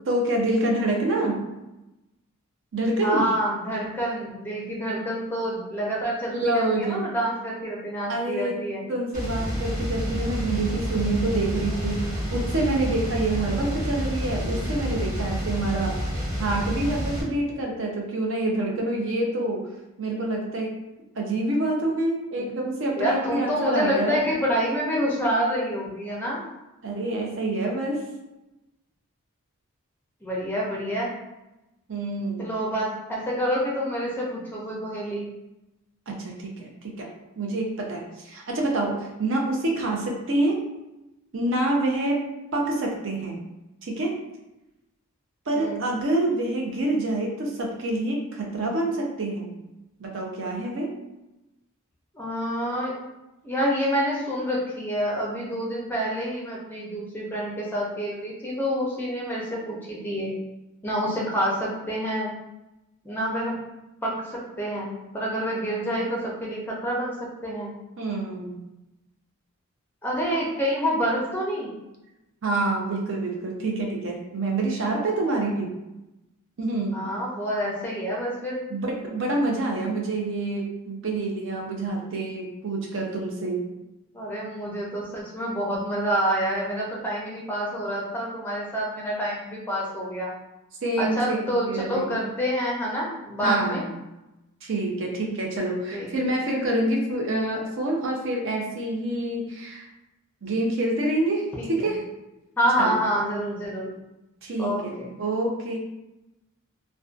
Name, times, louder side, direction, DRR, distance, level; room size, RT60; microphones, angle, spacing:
voice 1, 0.1-1.4 2.7-3.2 6.3-7.1 8.1-8.6 8.9-15.9 16.4-19.7 20.0-20.8 21.2-24.2 26.8-28.0 31.9-32.5 36.1-37.1 37.4-40.6 41.3-42.2 42.5-43.4 43.8-44.2 45.5-49.5 50.0-50.9 68.0-68.6 72.4-75.7 76.6-77.0 78.7-83.6 90.8-92.2 93.4-93.9 94.6-99.9 100.4-102.0 102.8-103.0 104.4-104.9 105.2-105.8, right 2 dB, 55° right, 0 dB, 0.5 m, -27 dB
voice 2, 3.0-8.8 22.4-22.5 23.0-26.4 30.2-31.1 32.4-35.3 45.5-45.9 52.1-52.9 53.4-60.3 60.8-62.3 63.0-63.6 64.0-67.1 67.4-67.7 70.0-71.7 76.9-78.6 84.1-90.3 91.0-93.8 94.9-95.2 95.9-96.1 101.5-101.9 102.6-103.9 104.6-105.1, equal, 10° left, -4 dB, 0.5 m, -27 dB
sound 1, 9.1-17.2, equal, 35° right, 0.8 m, -29 dB
2.5 x 2.2 x 2.4 m, 0.96 s
head